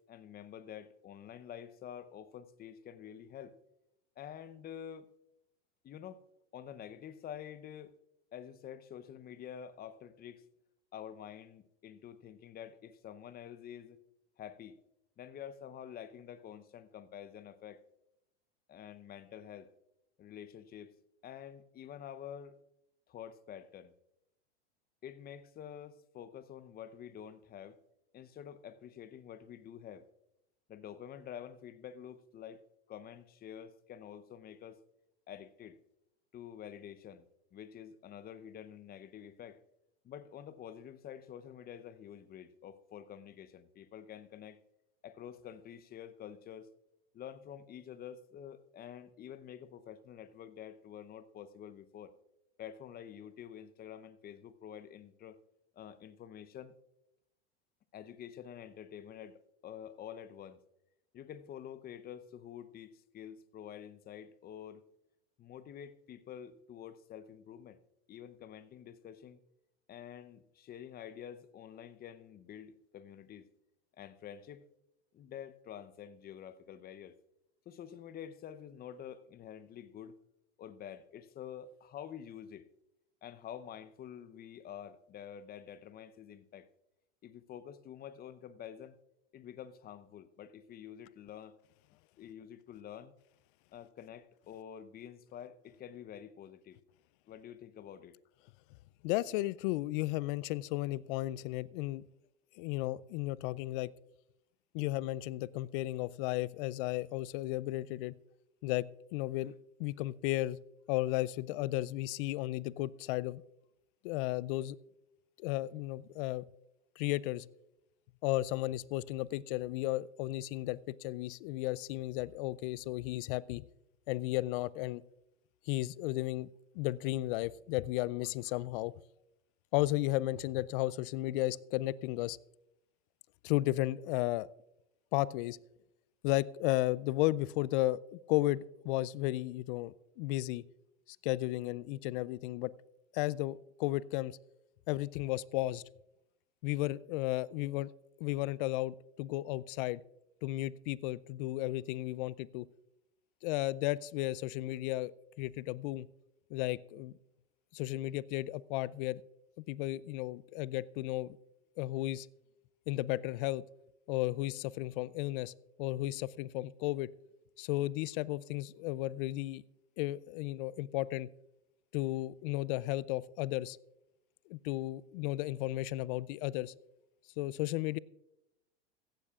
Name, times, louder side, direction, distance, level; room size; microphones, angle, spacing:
voice 1, 0.0-3.6 4.2-5.1 5.8-6.2 6.5-7.9 8.3-10.4 10.9-14.0 14.4-14.8 15.2-17.8 18.7-19.7 20.2-21.0 21.2-22.6 23.1-23.9 25.0-27.8 28.1-30.0 30.7-34.8 35.3-35.8 36.3-37.2 37.5-39.6 40.0-44.6 45.0-46.7 47.1-52.1 52.6-55.4 55.8-56.8 57.9-60.6 61.1-64.8 65.4-67.8 68.1-69.4 69.9-73.5 74.0-74.6 75.1-77.2 77.7-80.2 80.6-82.7 83.2-86.7 87.2-89.0 89.3-91.6 92.2-93.1 93.7-96.8 97.3-98.2, left 9 dB, 25° left, 0.8 m, -48 dB
voice 2, 99.0-102.0 102.6-103.9 104.7-108.1 108.6-109.5 109.8-110.6 110.9-113.4 114.0-114.8 115.4-116.5 117.0-117.5 118.2-123.6 124.1-125.0 125.7-128.9 129.7-132.4 133.4-134.5 135.1-135.6 136.2-140.6 141.2-142.7 143.1-144.4 144.9-145.8 146.6-147.9 148.2-150.0 150.4-152.7 153.4-155.1 155.4-156.1 156.5-157.1 157.7-159.2 159.7-161.3 161.8-162.3 162.9-163.6 164.1-165.5 165.8-167.1 167.6-169.6 170.0-171.3 171.9-173.8 174.5-176.7 177.4-178.0, left 17 dB, 50° left, 0.5 m, -34 dB
16.0 x 14.5 x 2.4 m
hypercardioid pair, 105°, 34 cm